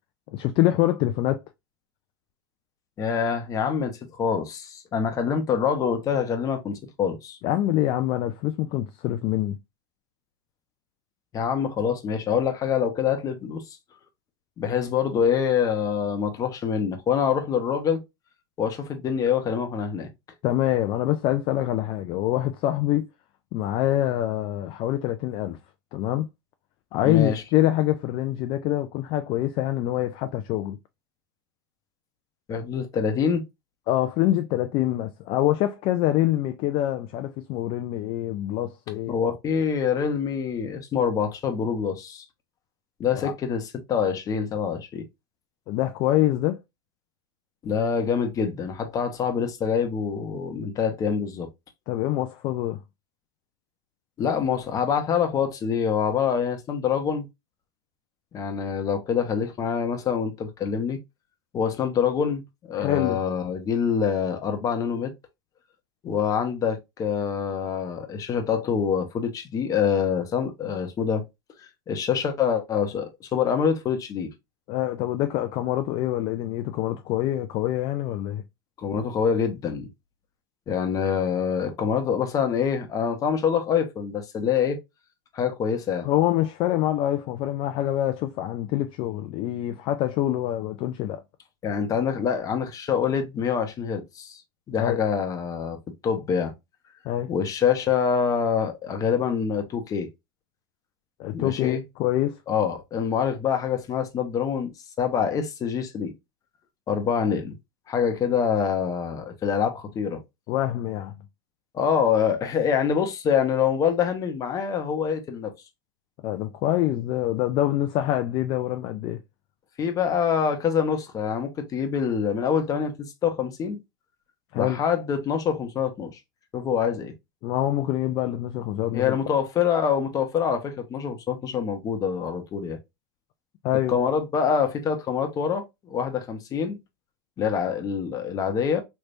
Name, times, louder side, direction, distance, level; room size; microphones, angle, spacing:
voice 1, 0.3-1.4 7.4-9.6 20.4-23.1 23.5-25.6 25.9-26.3 26.9-30.8 33.9-39.2 43.2-43.3 45.7-46.6 51.9-52.8 62.8-63.2 74.7-78.4 86.0-91.2 94.8-95.0 97.0-97.3 101.2-102.4 110.5-111.1 116.2-119.2 124.5-124.8 127.4-129.2 133.6-134.0, left 14 dB, 45° left, 0.4 m, -25 dB
voice 2, 3.0-7.4 11.3-13.8 14.6-18.0 18.6-20.1 27.0-27.4 32.5-33.4 39.1-42.2 43.0-45.1 47.6-51.5 54.2-57.3 58.3-61.0 61.5-65.1 66.0-71.2 71.9-74.3 78.8-79.9 80.7-84.8 85.3-86.1 91.6-94.4 94.7-95.8 96.0-96.5 97.3-100.1 101.3-101.8 102.5-104.7 105.0-106.1 106.9-107.5 107.9-110.2 111.7-115.5 119.8-123.8 124.5-126.2 126.5-127.1 128.9-132.8 133.9-136.8 137.4-138.8, left 7 dB, 30° left, 0.9 m, -25 dB
3.3 x 3.2 x 2.5 m
supercardioid pair, 125°, 12 cm